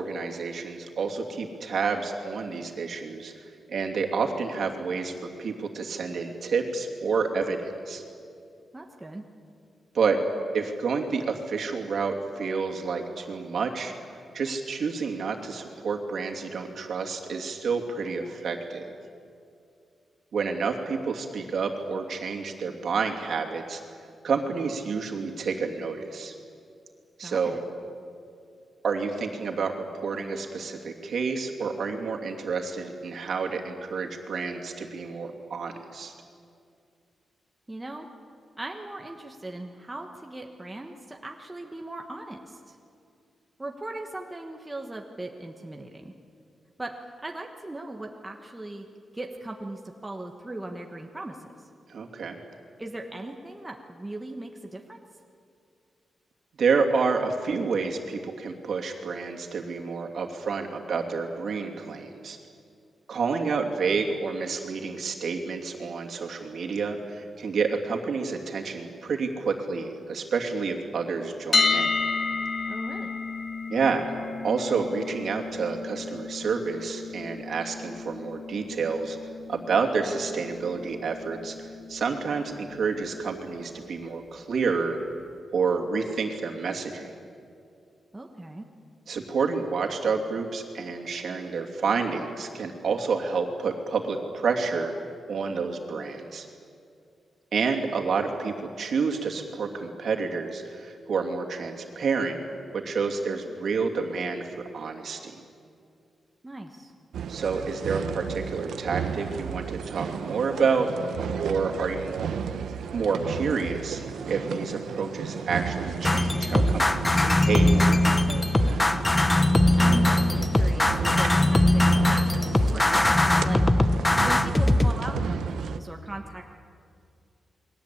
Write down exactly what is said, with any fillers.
organizations also keep tabs on these issues, and they often have ways for people to send in tips or evidence. That's good. But if going the official route feels like too much, just choosing not to support brands you don't trust is still pretty effective. When enough people speak up or change their buying habits, companies usually take a notice. Got it. So, are you thinking about reporting a specific case, or are you more interested in how to encourage brands to be more honest? You know, I'm more interested in how to get brands to actually be more honest. Reporting something feels a bit intimidating, but I'd like to know what actually gets companies to follow through on their green promises. Okay. Is there anything that really makes a difference? There are a few ways people can push brands to be more upfront about their green claims. Calling out vague or misleading statements on social media can get a company's attention pretty quickly, especially if others join in. Oh, really? Yeah, also reaching out to customer service and asking for more details about their sustainability efforts sometimes encourages companies to be more clear or rethink their messaging. Okay. Supporting watchdog groups and sharing their findings can also help put public pressure on those brands. And a lot of people choose to support competitors who are more transparent, which shows there's real demand for honesty. Nice. So, is there a particular tactic you want to talk more about, or are you more curious if these approaches actually change how companies behave? I'm mostly curious if there are tactics that actually work, like when people call out companies or contact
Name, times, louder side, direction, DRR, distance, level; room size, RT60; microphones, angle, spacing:
voice 1, 0.0-3.3 3.7-8.0 9.9-10.2 10.5-13.9 14.3-18.9 20.3-23.8 24.2-26.3 27.2-27.6 28.8-36.1 51.9-52.4 56.6-62.4 63.1-71.9 73.7-74.0 74.4-79.2 79.5-81.5 81.9-85.0 85.5-87.1 89.1-94.9 95.3-96.5 97.5-102.4 102.7-104.4 104.7-105.4 107.3-110.9 111.4-112.3 112.9-114.0 114.3-117.7, right 5 dB, 55° right, 2 dB, 2.8 m, -29 dB
voice 2, 8.7-9.2 27.2-27.6 37.7-38.1 38.6-42.7 43.6-46.1 46.8-48.9 49.1-51.5 52.8-55.0 72.7-73.2 88.1-88.7 106.4-106.9 119.8-121.8 122.1-122.9 123.4-123.6 124.2-126.4, right 2 dB, 10° right, 2 dB, 1.3 m, -38 dB
sound 1, 71.5-83.4, left 4 dB, 35° left, 1.2 m, -32 dB
sound 2, 107.1-125.8, right 7 dB, 85° right, 1.0 m, -33 dB
sound 3, 116.0-124.9, left 1 dB, 10° left, 0.8 m, -21 dB
29.0 x 21.5 x 8.6 m, 2.4 s
wide cardioid pair, 175°, 0 cm